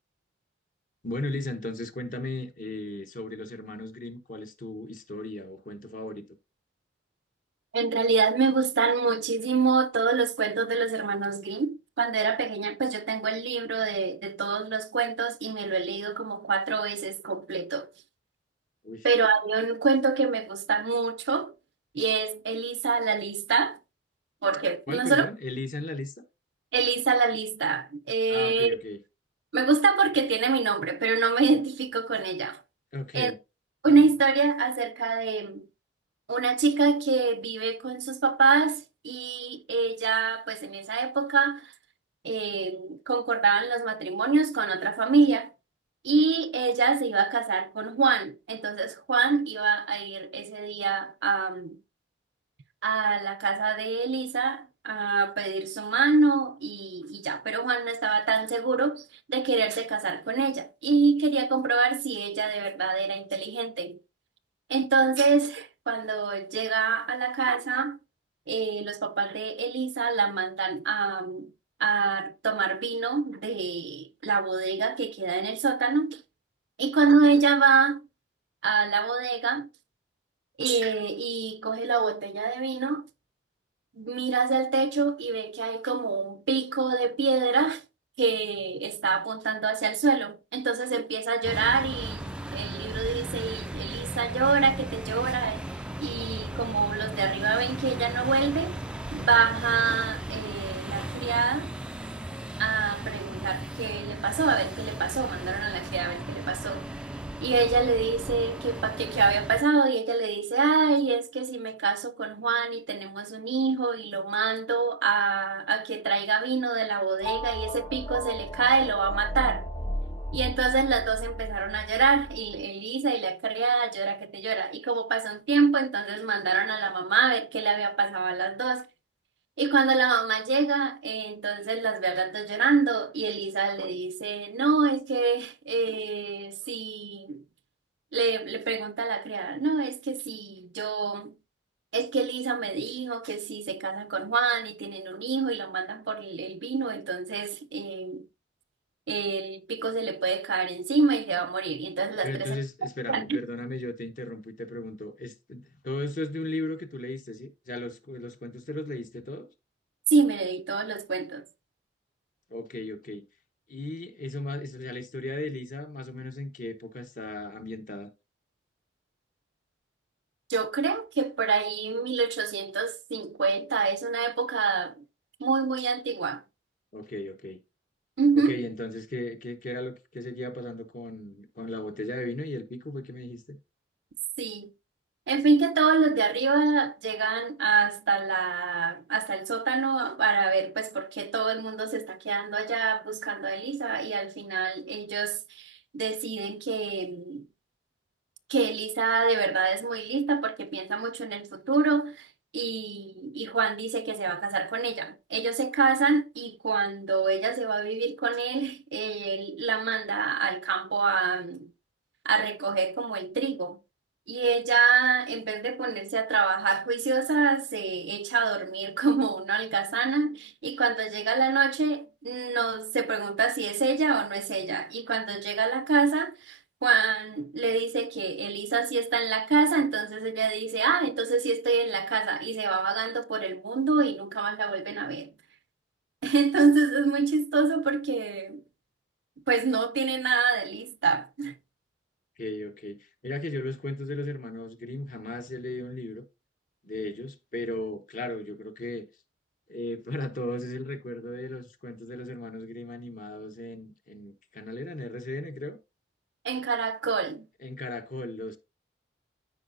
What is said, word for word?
Bueno, Elisa, entonces cuéntame eh, sobre los hermanos Grimm, ¿cuál es tu historia o cuento favorito? En realidad me gustan muchísimo todos los cuentos de los hermanos Grimm. Cuando era pequeña, pues yo tengo el libro de, de todos los cuentos y me lo he leído como cuatro veces completo. Uy, Pero hay un cuento que me gusta mucho y es Elisa la lista, porque ¿cuál, no solo perdón? ¿Elisa en la lista? Elisa la lista. Ah, ok, ok. Eh, me gusta porque tiene mi nombre, pero no me identifico con ella. Ok, Es una historia acerca de una chica que vive con sus papás y ella, pues en esa época, eh, concordaban los matrimonios con otra familia y ella se iba a casar con Juan. Entonces Juan iba a ir ese día a, a la casa de Elisa a pedir su mano y, y ya, pero Juan no estaba tan seguro de quererse casar con ella y quería comprobar si ella de verdad era inteligente. Entonces, cuando llega a la casa, eh, los papás de Elisa la mandan a, a tomar vino de la bodega que queda en el sótano. Y cuando ella va a la bodega eh, y coge la botella de vino, mira hacia el techo y ve que hay como un pico de piedra que está apuntando hacia el suelo. Entonces empieza a llorar y el libro dice, Elisa llora, que te llora. Y como los de arriba ven que ella no vuelve, baja eh, la criada a preguntar qué le pasó, a ver qué le pasó. Mandaron a la criada a ver qué le pasó. Y ella le dice que, pa- que qué había pasado y ella le dice, ay, es que si me caso con Juan y tenemos un hijo y lo mando a, a que traiga vino de la bodega y ese pico se le cae, lo va a matar. Y entonces las dos empezaron a llorar, y Elisa y la criada llora que te llora. Y como pasó un tiempo, entonces mandaron a la mamá a ver qué le había pasado a las dos. Y cuando la mamá llega, eh, entonces las ve a las dos llorando y Elisa le dice, no, es que eh, si le, le pregunta a la criada, no, es que si yo, es que Elisa me dijo que si se casa con Juan y tienen un hijo y lo mandan por el, el vino, entonces eh, el pico se le puede caer encima y se va a morir. Y entonces las pero tres se... entonces, espérame, perdóname, yo te interrumpo y te pregunto, ¿es- ¿todo esto es de un libro que tú leíste, sí? O sea, ¿los, cu- los cuentos te los leíste todos? Sí, me leí todos los cuentos. Ok, ok. Y eso más, eso, o sea, la historia de Elisa, más o menos en qué época está ambientada. Yo creo que por ahí mil ochocientos cincuenta, es una época muy, muy antigua. Ok, ok. Ok, Ujú. entonces, ¿qué, qué, qué era lo que, qué seguía pasando con, con la botella de vino y el pico? ¿Fue que me dijiste? Sí. En fin, que todos los de arriba llegan hasta la, hasta el sótano para ver pues por qué todo el mundo se está quedando allá buscando a Elisa y al final ellos deciden que que Elisa de verdad es muy lista porque piensa mucho en el futuro y, y Juan dice que se va a casar con ella. Ellos se casan y cuando ella se va a vivir con él, él la manda al campo a, a recoger como el trigo. Y ella, en vez de ponerse a trabajar juiciosa, se echa a dormir como una holgazana y cuando llega la noche no se pregunta si es ella o no es ella. Y cuando llega a la casa, Juan le dice que Elisa sí está en la casa, entonces ella dice, ah, entonces sí estoy en la casa y se va vagando por el mundo y nunca más la vuelven a ver. Entonces es muy chistoso porque pues no tiene nada de lista. Ok, ok. Mira que yo los cuentos de los hermanos Grimm jamás he leído un libro de ellos, pero claro, yo creo que eh, para todos es el recuerdo de los cuentos de los hermanos Grimm animados en, en ¿qué canal era? En R C N, creo. En Caracol. En Caracol, los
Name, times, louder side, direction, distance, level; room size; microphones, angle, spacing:
voice 1, 1.0-6.2 18.8-19.1 24.9-26.2 28.3-29.0 32.9-33.4 152.2-159.5 162.5-163.2 163.7-168.1 176.9-177.6 178.3-183.6 242.4-246.2 246.8-249.1 249.7-255.8 257.6-258.6, left 1 dB, 50° left, 1.0 m, -36 dB
voice 2, 7.7-17.9 19.0-21.5 21.9-23.8 24.4-25.3 26.7-28.8 29.5-32.6 33.1-33.3 33.8-35.7 36.3-41.7 42.2-45.5 46.0-51.8 52.8-64.0 64.7-68.0 68.5-71.5 71.8-76.2 76.8-78.0 78.6-79.7 80.6-83.1 84.0-87.8 88.2-95.7 96.0-98.8 99.1-101.7 102.6-106.8 107.4-119.7 120.3-128.9 129.6-137.4 138.1-141.3 141.9-148.2 149.1-152.6 153.1-153.4 160.1-161.4 170.5-175.0 175.4-176.4 178.2-178.6 184.4-184.7 185.3-197.5 198.5-202.3 202.5-211.7 212.2-213.8 214.3-235.3 236.2-238.6 239.5-241.5 256.4-257.5, right 5 dB, 90° right, 0.6 m, -26 dB
sound 1, 91.4-109.6, right 1 dB, 5° right, 0.3 m, -37 dB
sound 2, 117.2-122.6, equal, 25° left, 0.7 m, -35 dB
13.0 x 4.8 x 2.6 m
head